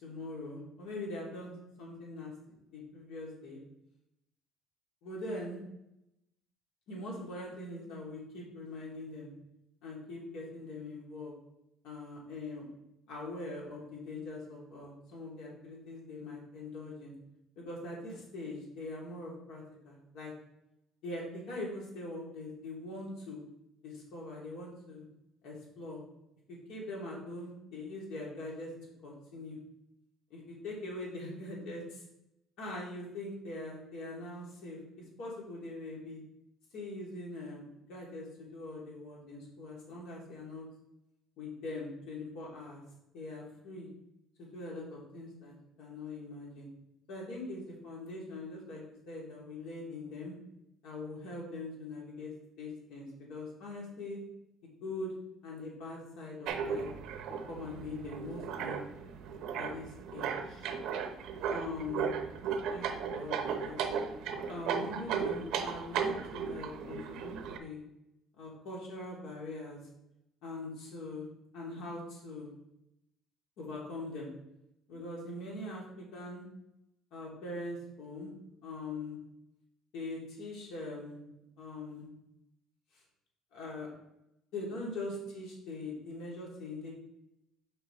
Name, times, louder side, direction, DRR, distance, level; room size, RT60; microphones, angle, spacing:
voice 1, 0.0-3.6 5.0-5.6 6.9-9.3 9.8-11.3 11.8-12.6 13.1-17.1 17.6-20.3 21.0-23.4 23.8-25.1 25.4-26.0 26.5-28.7 29.0-29.6 30.3-32.0 32.6-36.2 36.7-37.6 37.9-40.6 41.4-42.8 43.1-43.9 44.4-45.5 45.8-46.7 47.1-50.3 50.8-52.3 52.6-54.2 54.8-55.1 55.4-56.9 57.5-58.8 59.6-59.9 60.1-60.7 61.5-62.2 62.7-63.8 64.5-67.8 68.4-69.8 70.4-71.3 71.5-72.5 73.6-74.3 74.9-76.5 77.1-78.3 78.6-79.2 79.9-81.2 81.6-82.1 83.5-83.9 84.5-86.9, left 2 dB, 75° left, -3 dB, 2.5 m, -42 dB
sound 1, 56.5-67.6, right 6 dB, 70° right, 0.7 m, -36 dB
5.9 x 4.4 x 4.3 m, 0.86 s
cardioid pair, 135°, 0 cm